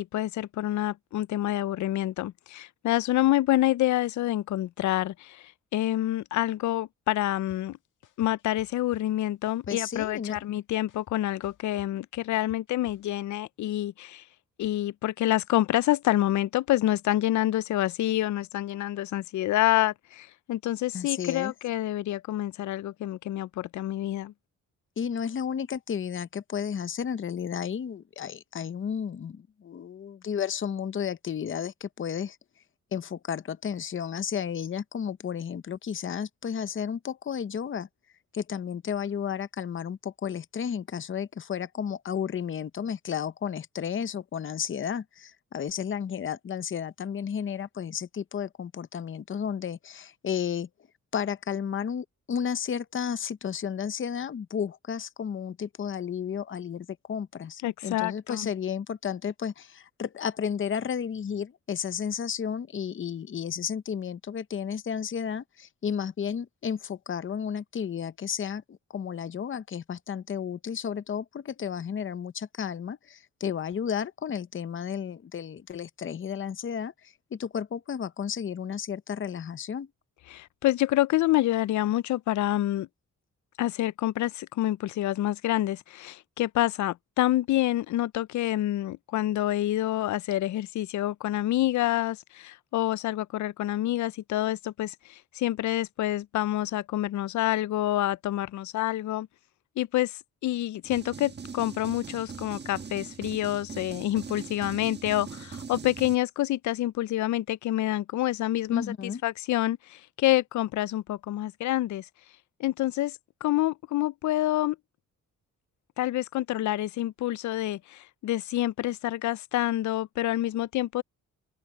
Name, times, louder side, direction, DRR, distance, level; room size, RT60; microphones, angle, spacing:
voice 1, 0.0-7.8 8.2-14.2 14.6-24.3 57.6-58.5 80.3-82.9 83.6-99.3 99.8-100.1 100.4-112.1 112.6-114.8 116.0-121.0, left 14 dB, 70° left, 0.5 m, -27 dB
sound 1, 7.5-7.6 8.0-9.0 9.5-10.6 10.9-13.1, left 10 dB, 85° left, 1.7 m, -53 dB
voice 2, 9.7-10.4 20.9-21.5 25.0-32.4 32.9-37.9 38.3-50.7 51.1-79.9 108.7-109.2, left 8 dB, 40° left, 0.8 m, -33 dB
sound 2, 100.8-106.2, right 5 dB, 35° right, 1.3 m, -41 dB
open air
cardioid pair, 95°, 30 cm